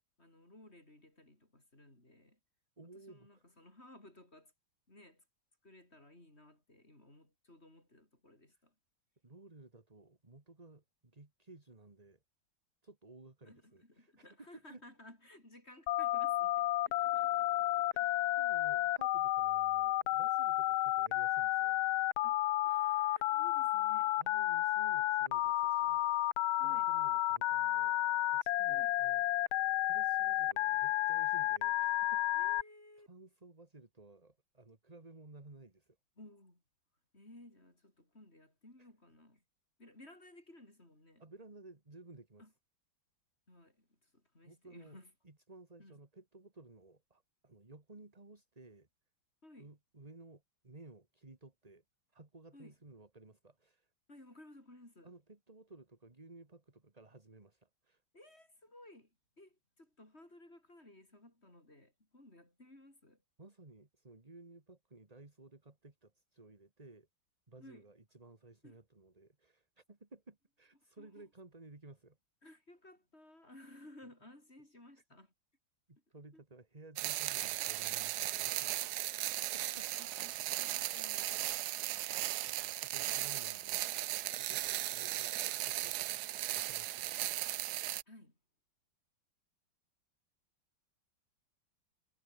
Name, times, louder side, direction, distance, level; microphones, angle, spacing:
voice 1, 0.2-2.4 2.8-4.5 4.9-5.2 5.6-8.7 13.4-18.3 22.2-24.2 26.6-26.9 28.7-28.9 32.4-33.1 36.2-36.6 37.1-39.4 39.8-41.2 42.4-42.5 43.5-45.1 45.8-46.0 49.4-49.7 52.5-52.7 54.1-55.1 58.1-63.2 67.6-67.9 68.6-68.8 71.0-71.2 72.4-75.3 76.3-76.4 79.4-79.5 80.0-81.4 88.1-88.4, left 1 dB, 30° left, 6.8 m, -58 dB
voice 2, 2.8-3.4 9.2-12.2 12.8-14.8 17.9-21.8 24.2-26.1 26.5-28.0 28.3-29.5 29.8-32.2 32.5-32.6 33.0-36.0 38.8-38.9 41.2-42.4 44.4-45.0 45.2-48.9 49.6-51.8 52.1-53.9 55.0-58.0 63.4-67.1 67.5-72.2 75.9-79.0 82.6-83.8 84.1-87.3, right 2 dB, 20° right, 2.2 m, -57 dB
Telephone, 15.9-32.6, left 16 dB, 85° left, 1.5 m, -31 dB
bengal flame burning, 77.0-88.0, right 15 dB, 70° right, 0.9 m, -37 dB
omnidirectional pair, 2.2 m